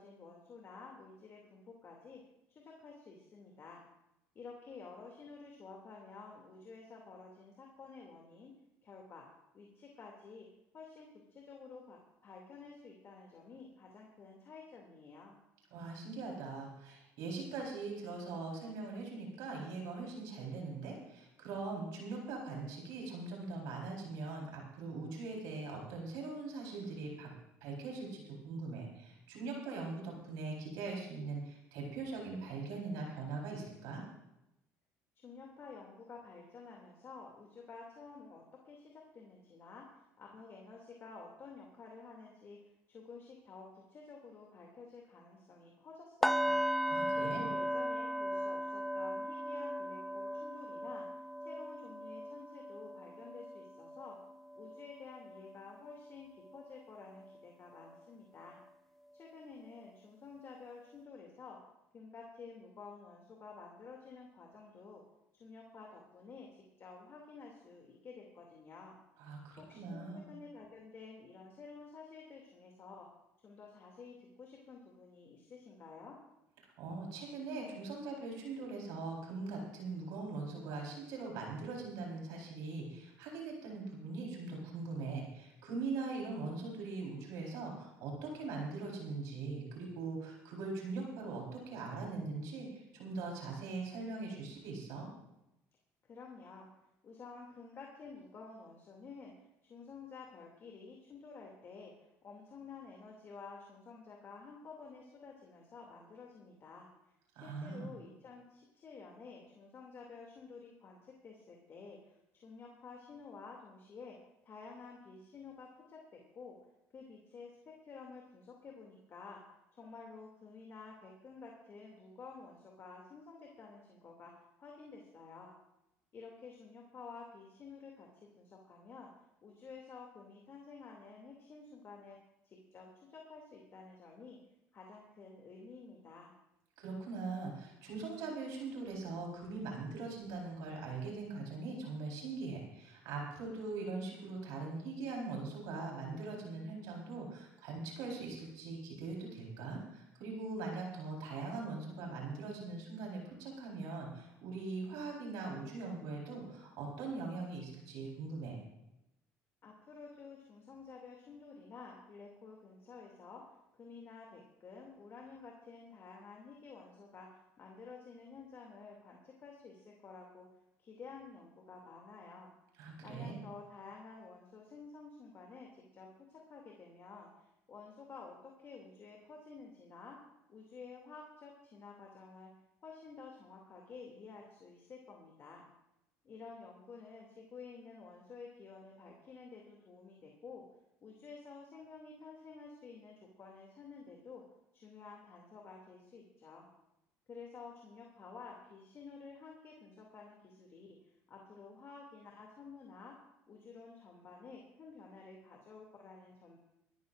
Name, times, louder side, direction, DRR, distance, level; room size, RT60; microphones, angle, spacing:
voice 1, 0.0-2.2 2.5-3.8 4.3-8.5 8.8-9.3 9.5-10.5 10.7-15.4 35.2-46.6 47.2-51.1 51.4-54.2 54.6-58.6 59.1-61.6 61.9-65.0 65.3-69.0 69.6-73.1 73.4-76.2 96.0-96.7 97.0-99.3 99.6-106.9 107.3-114.2 114.4-116.6 116.9-119.4 119.7-125.5 126.1-129.1 129.4-134.4 134.7-136.3 159.6-163.4 163.8-170.5 170.8-172.5 173.0-180.2 180.5-182.5 182.8-185.6 186.2-190.6 191.0-194.4 194.7-196.7 197.3-201.0 201.3-203.2 203.5-206.6, left 4 dB, 45° left, 0 dB, 2.6 m, -52 dB
voice 2, 15.7-27.3 27.6-34.0 46.9-47.5 69.2-70.2 76.8-95.1 107.4-107.9 136.8-158.6 172.8-173.4, right 3 dB, 80° right, -1 dB, 4.2 m, -41 dB
sound 1, 46.2-56.2 56.5-56.8 57.2-57.3, equal, 5° left, 0.5 m, -37 dB
22.5 x 13.5 x 2.6 m, 0.89 s
supercardioid pair, 90°, 6 cm